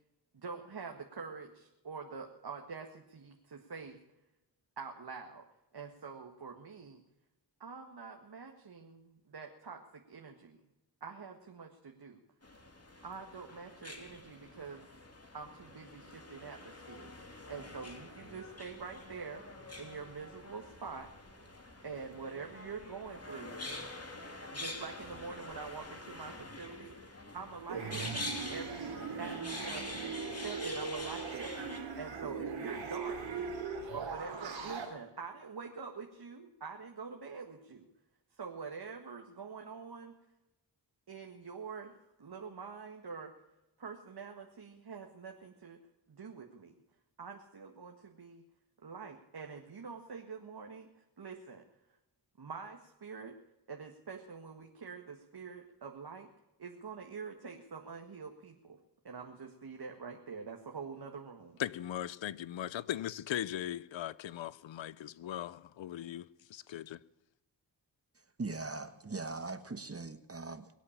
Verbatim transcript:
don't have the courage or the audacity to say out loud. And so for me, I'm not matching that toxic energy. I have too much to do. I don't match your energy because I'm too busy shifting atmospheres. And so you can just stay right there in your miserable spot, and whatever you're going through, just like in the morning when I walk into my facility, I'm a light there. Every that second, I'm a light there. And so if you're dark, or whatever, listen, I didn't wake up with you. I didn't go to bed with you. So whatever's going on in your little mind or personality has nothing to do with me. I'm still going to be light. And if you don't say good morning, listen, my spirit, and especially when we carry the spirit of light, is going to irritate some unhealed people. And I'm just leave that right there. That's a whole nother room. Thank you much. Thank you much. I think Mister K J uh, came off the mic as well. Over to you, Mister K J. Yeah, yeah, I appreciate uh,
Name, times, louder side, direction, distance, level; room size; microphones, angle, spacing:
voice 1, 0.3-4.0 4.8-5.4 5.7-7.0 7.6-10.6 11.0-12.2 13.0-14.9 15.3-17.1 17.5-19.4 19.8-21.1 21.8-23.6 24.5-27.0 27.3-29.9 30.3-33.4 33.9-37.9 38.4-40.1 41.1-41.9 42.2-43.3 43.8-45.8 46.1-46.7 47.2-48.4 48.8-50.9 51.2-51.6 52.4-53.4 53.7-56.3 56.6-58.8 59.0-61.6, right 5 dB, 60° right, 1.9 m, -45 dB
sound 1, 12.4-31.8, left 2 dB, 35° left, 2.9 m, -46 dB
sound 2, 27.7-34.9, right 5 dB, 90° right, 3.3 m, -39 dB
voice 2, 61.6-67.0, left 12 dB, 85° left, 0.7 m, -39 dB
voice 3, 68.4-70.7, right 3 dB, 30° right, 1.2 m, -40 dB
23.0 x 8.4 x 7.3 m
cardioid pair, 50°, 45 cm